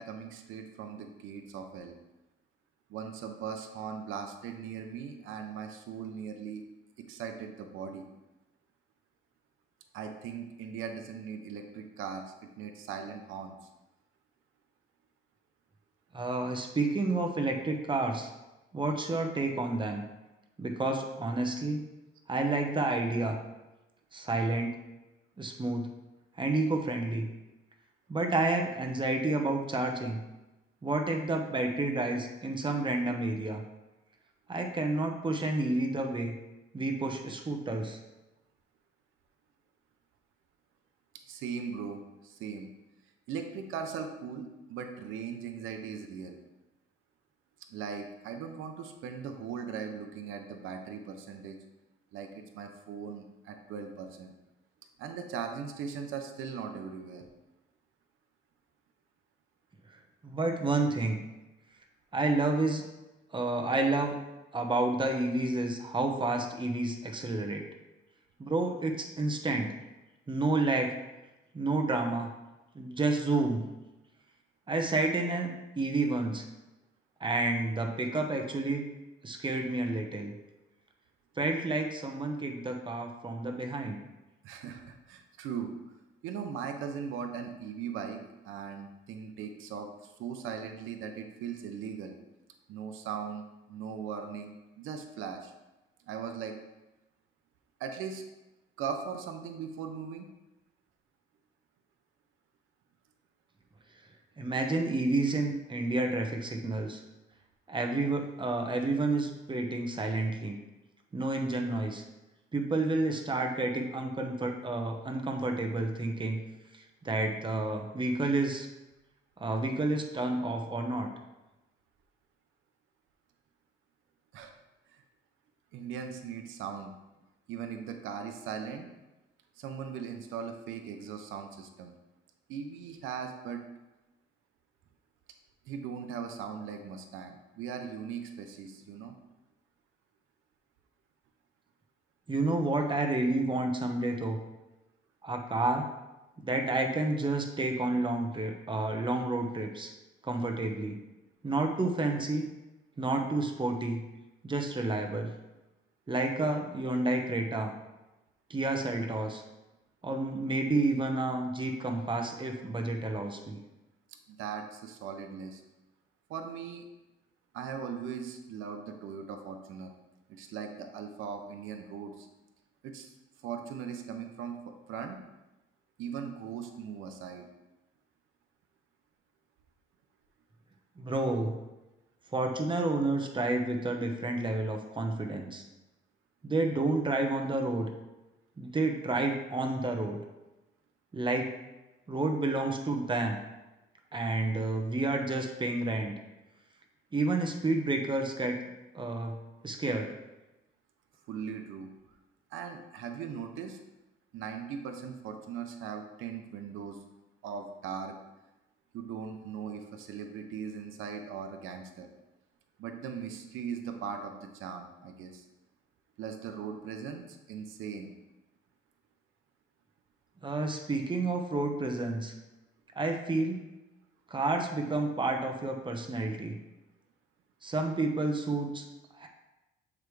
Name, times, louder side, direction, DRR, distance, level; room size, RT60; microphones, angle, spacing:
voice 1, 0.0-2.0 2.9-6.6 7.1-8.0 9.9-13.6 41.3-42.7 43.3-46.4 47.7-51.6 52.1-52.3 52.5-54.3 55.0-57.2 84.4-85.7 86.2-92.1 92.7-93.4 93.7-95.5 96.1-96.6 97.8-98.2 98.8-100.3 124.3-124.5 124.9-125.0 125.7-126.9 127.5-128.9 129.6-131.9 132.5-133.6 135.7-139.1 164.3-165.6 166.3-166.8 167.5-169.9 170.3-172.3 172.8-173.1 173.4-175.2 176.0-177.5 201.3-201.9 202.5-203.8 204.3-207.0 207.4-208.2 208.9-212.1 212.8-215.4 216.2-218.1, right 7 dB, 90° right, 5 dB, 0.6 m, -39 dB
voice 2, 16.1-18.3 18.7-20.0 20.6-21.8 22.3-23.4 24.1-24.8 25.4-25.9 26.4-27.3 28.1-30.2 30.8-33.6 34.5-36.3 36.7-38.0 60.2-61.2 62.1-62.8 63.3-64.1 64.5-67.6 68.4-69.7 70.3-70.9 71.5-72.3 72.7-73.6 74.7-76.4 77.2-78.9 79.2-80.3 81.4-84.0 104.4-107.0 107.7-110.6 111.1-112.0 112.5-116.4 117.0-118.7 119.4-121.1 142.3-144.4 145.2-145.9 146.4-149.9 150.2-151.0 151.4-152.4 153.0-154.0 154.4-155.3 156.1-157.7 158.5-159.4 160.0-163.6 181.0-181.5 182.3-185.6 186.4-187.9 188.6-190.2 191.1-191.5 192.1-193.4 194.1-196.1 197.1-198.6 198.9-199.4 199.6-200.1 220.4-222.3 223.0-223.6 224.3-226.6 227.6-228.8 229.2-229.3, right 2 dB, 25° right, 3 dB, 0.9 m, -30 dB
6.7 x 4.8 x 3.2 m, 1.0 s
cardioid pair, 90°, 20 cm